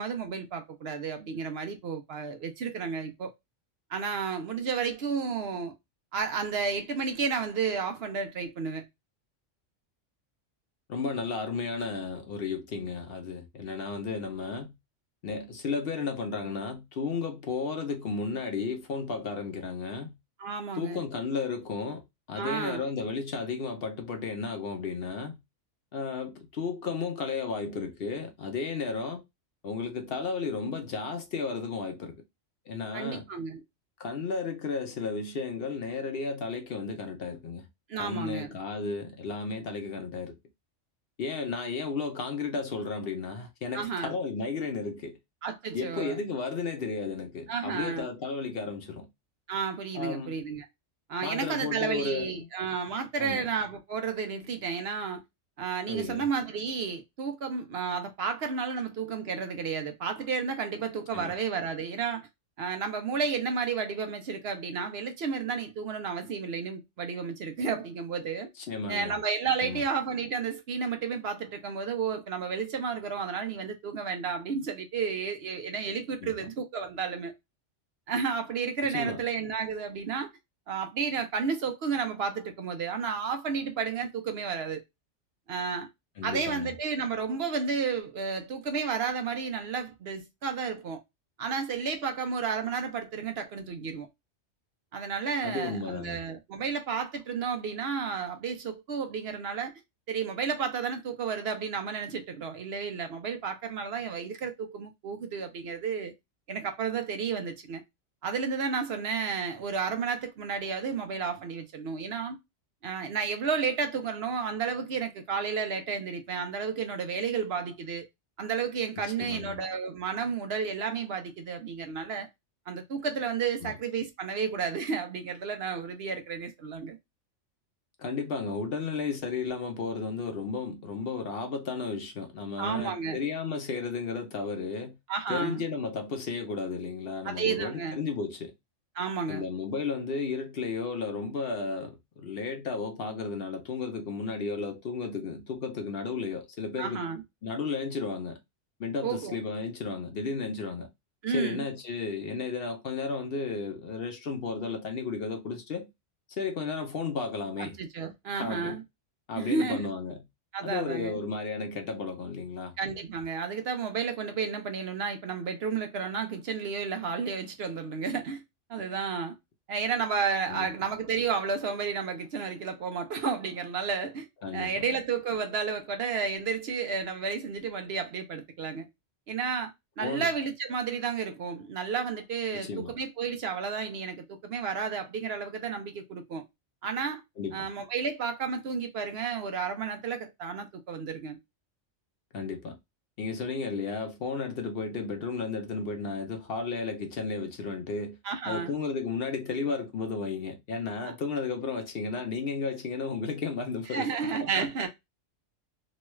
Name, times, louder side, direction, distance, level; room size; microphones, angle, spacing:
voice 1, 0.0-3.3 3.9-5.7 6.1-8.9 20.4-21.0 22.3-22.8 32.9-33.6 37.9-38.5 43.7-44.1 45.4-46.2 47.5-48.1 49.5-50.7 51.1-55.2 55.6-62.3 62.6-68.5 68.9-77.3 78.1-80.3 80.7-84.8 85.5-85.9 86.2-91.0 91.4-94.1 94.9-99.7 100.1-106.1 106.5-107.8 108.2-112.4 112.8-118.1 118.4-122.3 122.7-127.0 132.6-133.2 135.1-135.6 137.2-138.0 138.9-139.4 146.8-147.2 149.0-149.4 151.2-151.7 157.6-158.8 159.4-159.9 160.5-161.2 162.8-168.4 168.7-169.4 169.7-174.3 174.5-178.9 179.3-186.4 186.8-187.2 187.5-191.4 198.2-198.7 203.9-204.9, right 5 dB, 60° right, 0.8 m, -32 dB
voice 2, 10.9-14.7 15.2-20.1 20.7-22.0 22.3-25.4 25.9-29.2 29.6-32.1 32.7-33.3 34.0-37.7 38.0-40.4 41.2-45.2 45.7-49.1 49.9-50.3 51.2-52.5 53.2-53.4 55.9-56.2 61.1-61.3 68.6-69.1 69.6-69.8 76.2-76.3 78.8-79.2 86.2-86.7 95.4-96.2 119.0-119.6 123.6-123.8 128.0-135.0 135.3-138.5 139.3-147.0 147.4-148.4 148.8-150.9 151.3-155.9 156.3-157.8 158.3-158.8 159.3-160.2 160.6-162.7 170.5-170.7 174.4-174.8 180.0-180.3 182.5-182.9 187.4-187.7 192.3-192.8 193.2-198.2 198.5-204.7, left 4 dB, 60° left, 0.8 m, -33 dB
3.0 x 2.3 x 3.0 m
omnidirectional pair, 1.3 m